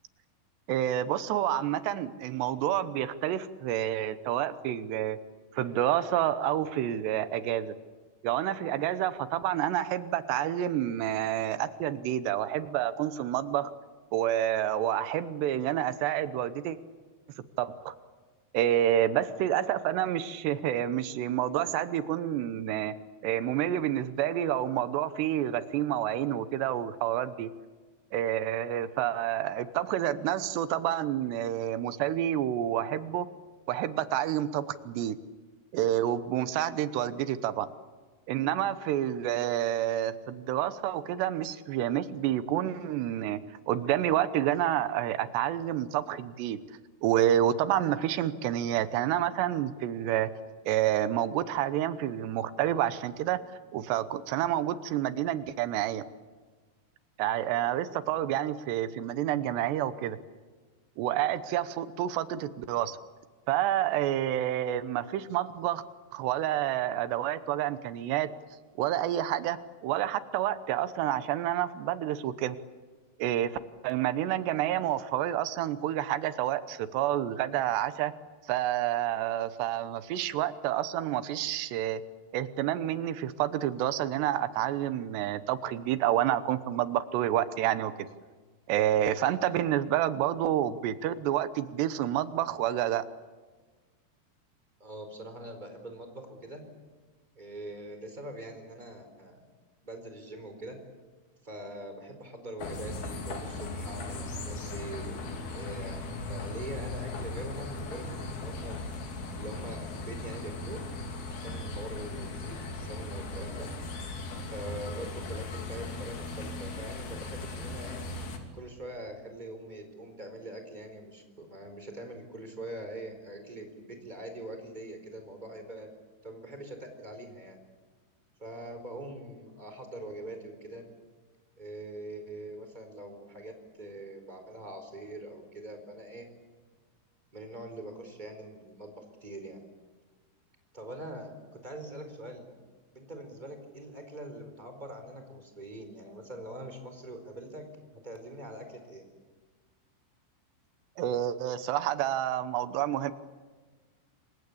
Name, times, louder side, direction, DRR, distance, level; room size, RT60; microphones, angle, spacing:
voice 1, 0.7-5.2 5.5-7.7 8.2-13.7 14.1-16.8 17.6-17.9 18.5-22.9 23.2-27.5 28.1-33.3 33.7-35.2 35.7-37.7 38.3-43.4 43.7-46.6 47.0-50.3 50.7-53.4 53.7-56.0 57.2-60.2 61.0-63.0 63.5-65.8 66.1-68.3 68.8-72.6 73.2-78.1 78.5-82.0 82.3-87.9 88.7-93.0 151.0-153.1, right 12 dB, 90° right, 13 dB, 3.2 m, -29 dB
voice 2, 94.8-96.6 97.4-99.5 99.8-100.8 101.4-105.2 105.5-108.8 109.3-110.8 111.3-113.7 114.5-118.0 118.5-125.9 126.2-127.6 128.4-130.8 131.6-136.3 137.3-139.6 140.7-141.3 141.6-142.5 142.9-147.6 148.0-149.0, right 1 dB, 10° right, 5 dB, 4.2 m, -43 dB
sound 1, 102.6-118.4, left 2 dB, 65° left, 4.9 m, -38 dB
27.5 x 24.5 x 8.6 m, 1.4 s
omnidirectional pair, 4.8 m